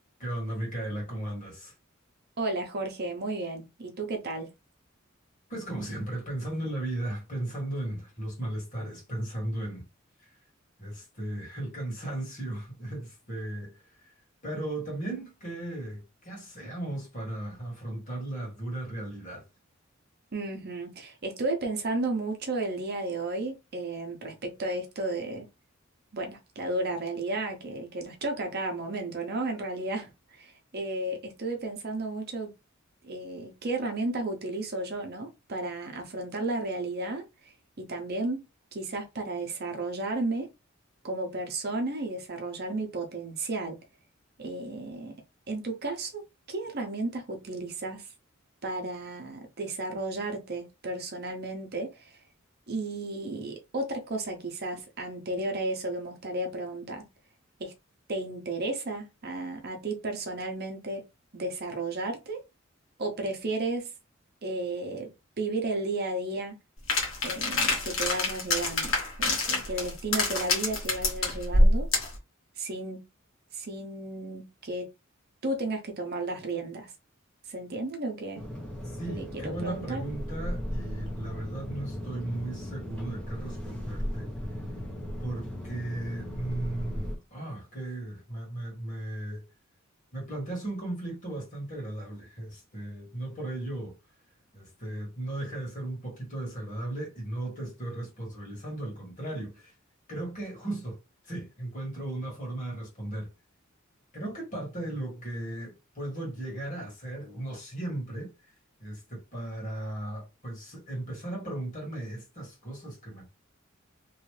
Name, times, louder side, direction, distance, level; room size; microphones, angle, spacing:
voice 1, 0.2-1.7 5.5-9.8 10.2-10.3 10.8-14.1 14.4-19.4 78.8-84.3 85.2-89.4 90.1-93.9 94.5-99.7 100.1-101.0 101.2-103.3 104.1-108.5 108.8-113.3, right 1 dB, 40° left, 1.9 m, -36 dB
voice 2, 2.4-4.5 20.3-25.5 26.1-32.5 33.0-38.4 38.7-40.5 41.0-43.8 44.4-45.1 45.5-46.2 46.5-48.1 48.6-52.2 52.7-57.0 57.6-57.7 58.1-61.1 61.3-62.4 63.0-63.9 64.4-65.1 65.4-66.6 67.2-71.9 72.6-73.0 73.5-74.9 75.4-76.9 77.5-78.4 79.1-80.0, right 2 dB, 50° right, 0.8 m, -33 dB
sound 1, 66.9-72.2, left 2 dB, 75° left, 1.3 m, -26 dB
sound 2, 78.3-87.2, equal, 5° left, 1.0 m, -36 dB
3.1 x 2.6 x 3.2 m
head